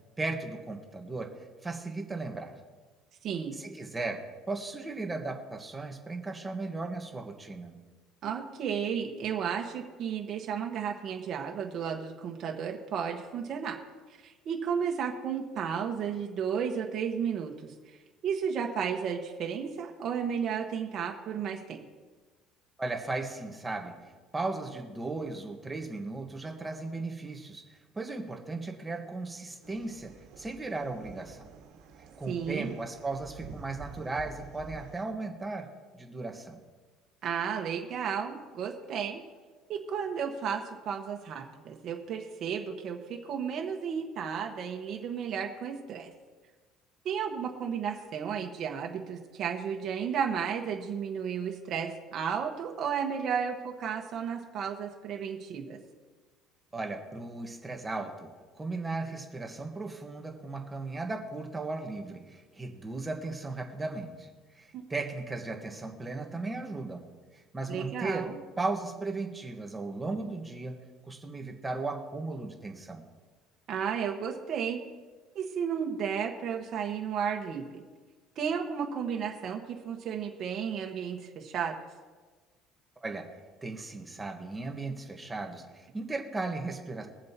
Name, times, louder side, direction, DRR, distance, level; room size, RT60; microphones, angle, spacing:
voice 1, 0.2-1.4 1.6-2.6 3.5-7.7 22.8-24.0 24.3-31.5 32.2-36.6 56.7-58.3 58.6-64.3 64.5-67.1 67.3-68.3 68.6-70.8 71.1-73.1 83.0-83.3 83.6-87.1, right 3 dB, 15° right, 3 dB, 1.4 m, -36 dB
voice 2, 3.2-3.6 8.2-13.8 14.2-17.7 18.2-21.8 32.3-32.8 37.2-39.2 39.7-46.1 47.0-55.8 64.7-64.8 67.7-68.4 73.7-74.8 75.3-77.8 78.4-81.7, right 7 dB, 50° right, 2 dB, 1.4 m, -33 dB
sound 1, 29.6-35.0, right 5 dB, 75° right, 1.5 m, -49 dB
22.5 x 7.4 x 3.0 m, 1.4 s
cardioid pair, 130°, 0 cm